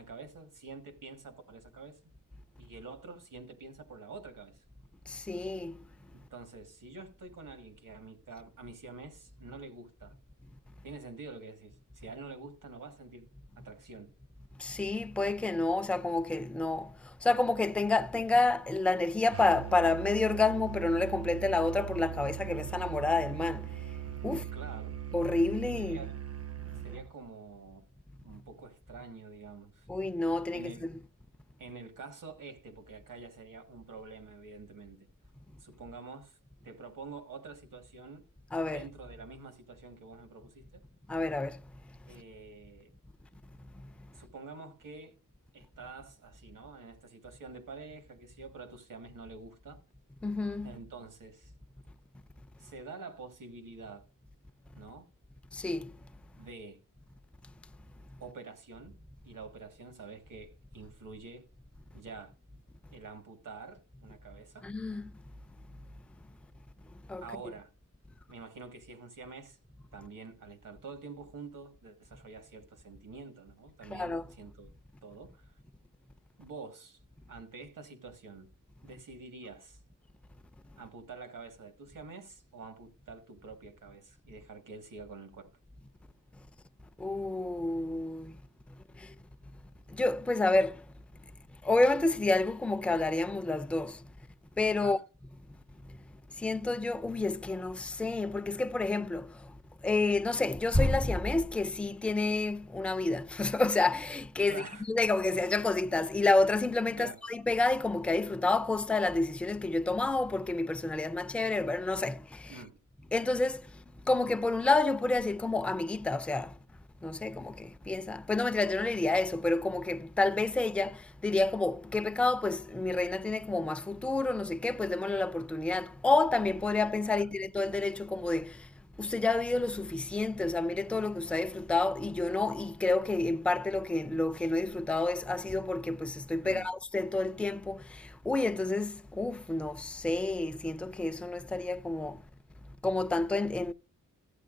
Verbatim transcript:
cabeza, siente, piensa por esa cabeza, y el otro siente, piensa por la otra cabeza. Sí. Entonces, si yo estoy con alguien que a mi, a mi siamés no le gusta, tiene sentido lo que decís. Si a él no le gusta, no va a sentir atracción. Sí, puede que no, o sea, como que no, o sea, como que tenga, tenga la energía pa- para medio orgasmo, pero no le complete la otra por la cabeza que no está enamorada del man. Uf, Claro. horrible. Sería, sería como un poco extraño, digamos. Uy, no, tiene En que ser. el, en el caso este, porque acá ya sería un problema, evidentemente. Supongamos, te propongo otra situación A ver, dentro de la misma situación que vos me propusiste. a ver, a ver. Eh, supongamos que estás así, ¿no? En esta situación de pareja, qué sé yo, pero a tu siames no le gusta. Ujú. Entonces, se da la posibilidad, ¿no? Sí, De operación, y la operación, sabes que influye ya el amputar una cabeza. ok. Ahora, me imagino que si es un siamés, también al estar todo el tiempo juntos, desarrolla cierto sentimiento, ¿no? También Claro. siento todo. Vos, ante esta situación, ¿decidirías amputar la cabeza de tu siamés o amputar tu propia cabeza y dejar que él siga con el cuerpo? Uy. Yo, pues a ver, obviamente sería algo como que hablaríamos las dos, pero Claro, siento yo, uy, es que no sé, porque es que, por ejemplo, eh, no sé, yo soy la siamés que sí tiene una vida, o sea, que sí, claro, no sé, como que se ha hecho cositas, y la otra simplemente ha claro, estado ahí pegada y como que ha disfrutado a costa de las decisiones que yo he tomado, porque mi personalidad es más chévere, bueno, no sé. mm, Entonces, como que por un lado yo podría decir como amiguita, o sea, no sé, como que piensa, pues no mentira, yo no le diría eso, pero como que tal vez ella diría como, qué pecado, pues mi reina tiene como más futuro, no sé qué, pues démosle la oportunidad. O también podría pensar y tiene todo el derecho como de, usted ya ha vivido lo suficiente, o sea, mire todo lo que usted ha disfrutado y yo no, y creo que en parte lo que, lo que no he disfrutado es, ha sido porque pues estoy pegada a usted todo el tiempo. Uy, entonces, uff, no sé, siento que eso no estaría como, como tanto en, en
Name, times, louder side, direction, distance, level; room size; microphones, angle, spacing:
voice 1, 0.0-2.0 2.6-4.6 6.3-10.2 10.8-13.3 13.6-14.1 24.3-25.0 25.8-26.2 26.8-27.8 28.2-29.9 30.5-30.9 31.6-35.1 35.6-36.4 36.6-38.2 38.7-40.8 42.1-42.9 44.1-45.2 45.5-49.8 50.6-51.5 52.6-54.0 54.8-55.1 56.4-56.8 58.2-58.9 59.2-61.5 61.9-62.3 62.9-64.7 67.2-67.7 68.3-69.6 69.9-74.7 75.0-75.5 76.4-77.0 77.3-78.5 78.8-79.8 80.8-85.5 94.8-95.0 104.4-104.9 107.0-107.2 112.5-112.8 127.1-127.3 136.4-136.7, right 4 dB, 85° right, 1.8 m, -47 dB
voice 2, 5.1-5.8 14.6-23.9 24.2-24.4 25.1-26.1 29.9-30.9 38.5-38.8 41.1-41.6 43.7-43.8 50.2-50.7 55.5-56.0 64.6-65.1 67.1-67.2 73.9-74.3 87.0-88.4 89.0-89.1 89.9-90.9 91.6-94.0 94.6-95.0 95.9-96.0 96.4-99.5 99.8-112.6 113.1-116.6 117.0-128.7 129.0-142.2 142.8-143.7, left 2 dB, 5° left, 0.4 m, -29 dB
Musical instrument, 19.3-27.1, right 11 dB, 50° right, 0.5 m, -40 dB
14.0 x 8.9 x 2.6 m
wide cardioid pair, 120°, 31 cm